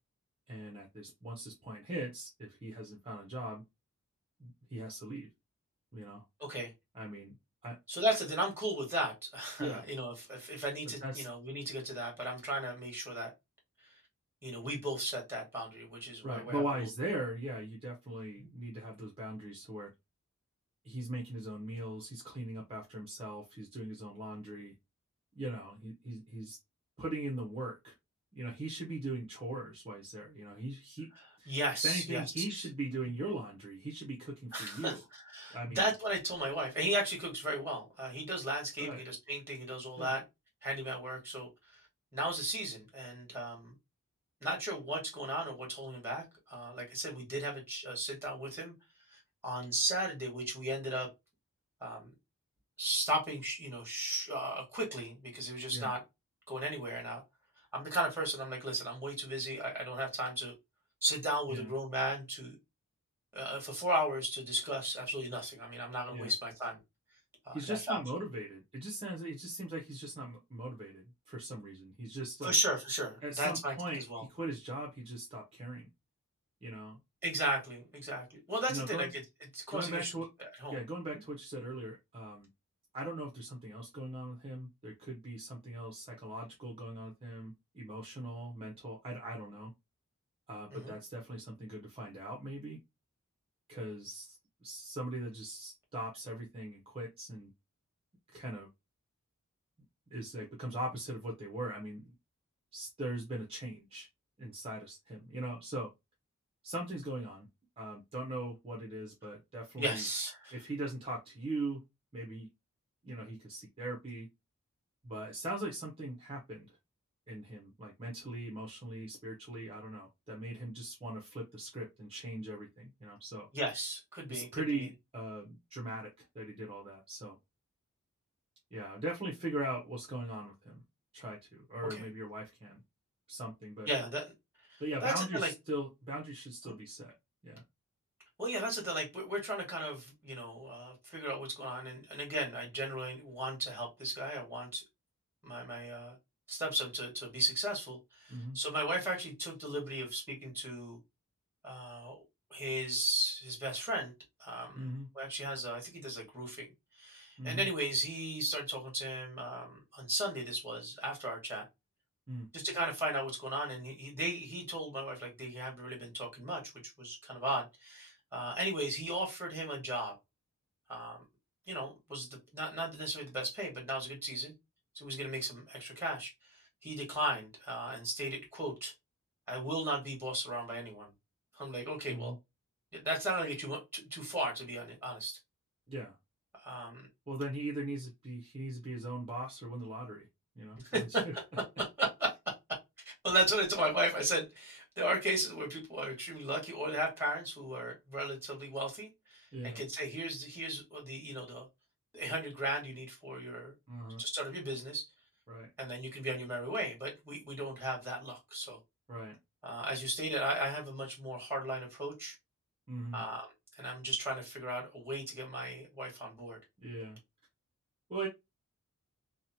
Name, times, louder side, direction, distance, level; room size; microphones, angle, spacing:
voice 1, 0.5-3.6 4.4-5.3 5.9-6.2 6.9-7.4 7.6-7.8 9.6-9.9 11.0-11.3 16.2-19.9 20.8-24.7 25.3-26.6 27.0-27.9 28.3-31.1 31.4-31.5 31.8-35.0 35.5-35.9 38.8-39.0 40.0-40.2 55.7-55.9 61.5-61.7 66.1-66.3 67.5-72.5 73.2-75.9 76.6-77.0 78.7-79.1 79.7-80.3 80.7-82.5 82.9-89.7 90.5-92.8 93.7-94.4 94.6-97.5 98.3-98.7 100.1-102.1 102.7-104.1 104.4-105.9 106.6-107.5 107.8-110.0 110.5-111.8 112.1-112.5 113.0-114.3 115.0-116.7 117.3-123.5 124.3-127.4 128.7-130.8 131.1-132.8 133.3-133.9 134.8-137.1 137.4-137.6 148.3-148.6 154.7-155.1 157.4-157.7 162.3-162.5 182.1-182.4 185.9-186.1 187.3-190.3 190.6-191.4 199.5-199.8 203.9-204.2 205.5-205.7 209.1-209.4 212.9-213.2 216.8-217.2 218.1-218.3, right 1 dB, 25° right, 0.6 m, -40 dB
voice 2, 6.4-6.7 7.9-13.3 14.4-16.9 31.2-32.2 32.6-32.7 34.5-35.0 35.2-40.2 40.6-41.8 42.1-43.7 44.4-48.7 49.1-51.1 51.8-52.1 52.8-56.0 56.5-57.2 57.7-60.5 61.0-62.5 63.3-66.8 67.4-68.0 72.4-73.7 74.1-74.2 77.2-79.1 79.5-80.1 80.6-80.8 90.7-90.9 109.8-110.5 123.5-124.5 124.7-124.8 131.9-132.0 133.8-134.2 134.7-135.5 136.7-136.8 138.4-144.8 145.4-146.1 146.5-151.0 151.6-152.1 152.5-154.1 154.4-154.8 155.1-156.7 157.0-161.6 162.5-170.1 170.9-171.2 171.7-174.5 174.9-178.9 179.5-181.1 181.5-182.3 182.9-185.4 186.6-187.0 190.9-191.2 191.8-192.5 193.2-199.5 199.7-201.6 202.1-203.7 204.2-205.1 205.8-208.8 209.6-212.3 213.1-213.5 213.7-216.6, right 1 dB, 10° right, 1.2 m, -36 dB
2.8 x 2.1 x 2.6 m
head